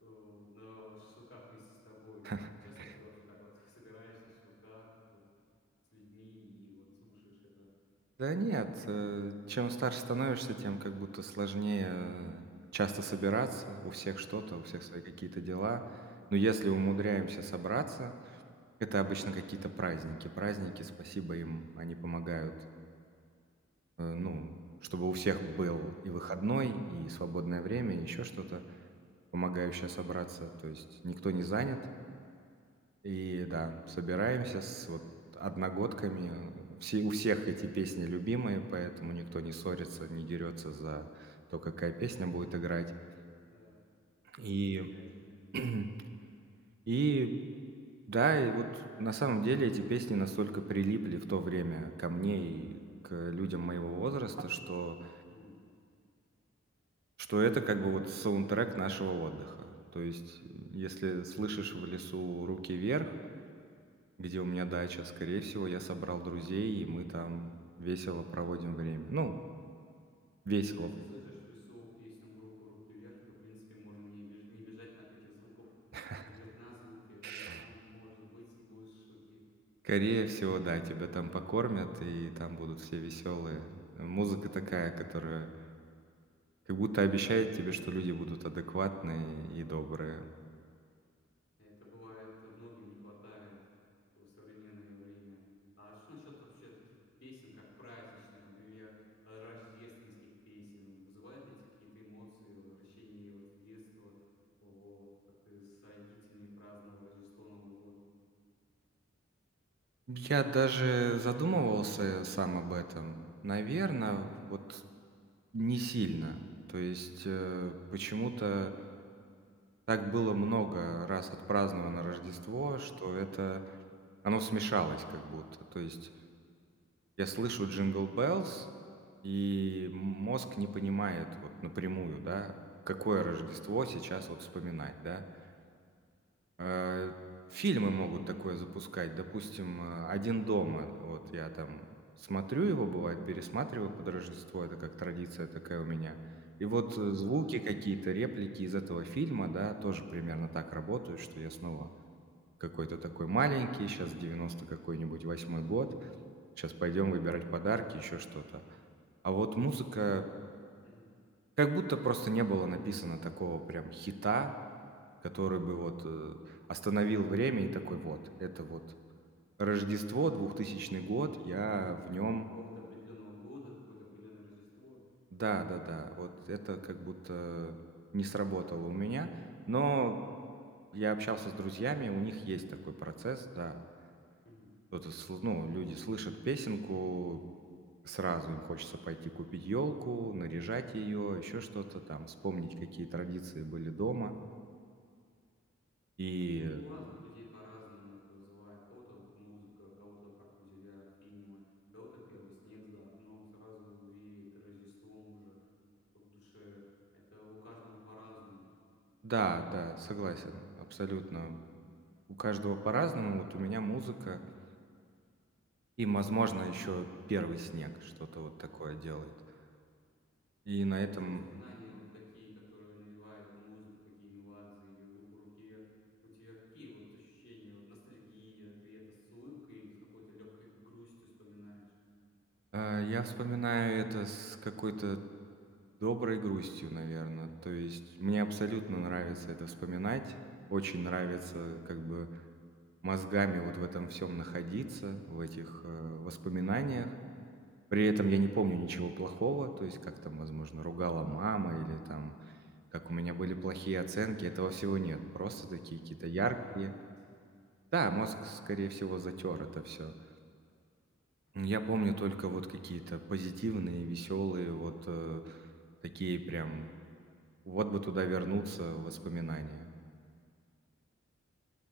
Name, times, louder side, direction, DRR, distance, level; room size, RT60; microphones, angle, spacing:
voice 1, 0.0-2.3 2.6-5.2 5.9-7.7 14.8-15.1 26.3-26.6 36.9-37.1 43.5-43.9 44.5-45.3 55.3-55.6 70.5-75.8 76.2-79.5 91.6-93.6 94.1-95.5 95.8-104.2 104.6-108.0 123.0-123.3 133.4-133.7 139.8-140.2 147.1-147.7 148.1-148.2 160.8-161.1 171.3-171.9 172.5-175.0 184.4-184.7 196.6-205.7 206.1-206.9 207.1-208.7 218.8-219.1 221.0-225.9 226.2-231.9 245.8-246.2 256.3-257.1, left 2 dB, 55° left, -4 dB, 2.5 m, -54 dB
voice 2, 8.2-12.4 12.7-16.0 16.3-18.3 18.8-22.5 24.0-24.5 24.9-28.6 29.3-31.8 33.0-35.0 35.3-42.9 44.3-44.9 45.5-45.9 46.9-47.3 48.1-52.8 53.0-55.1 57.3-63.2 64.2-67.5 67.8-69.4 70.5-70.9 75.9-76.2 77.2-77.6 79.8-85.5 86.7-90.3 110.1-114.8 115.5-118.7 119.9-123.6 124.2-125.4 125.7-126.1 127.2-128.7 129.2-131.3 131.6-132.5 132.9-135.2 136.6-137.1 137.5-141.8 142.3-146.2 146.6-151.9 152.6-156.1 156.6-158.6 159.2-160.2 161.6-164.5 165.2-168.8 169.6-172.5 175.3-177.8 178.1-180.2 180.9-183.8 184.9-187.4 188.0-194.3 196.2-196.8 209.2-211.6 212.3-214.4 216.0-219.3 220.7-221.4 232.7-235.2 236.0-240.4 240.7-242.4 243.0-247.1 247.9-252.3 252.9-256.9 257.9-260.1 261.5-265.6 266.0-266.9 267.7-269.9, right 4 dB, 50° right, 10 dB, 0.5 m, -35 dB
7.9 x 7.1 x 8.3 m, 2.2 s
head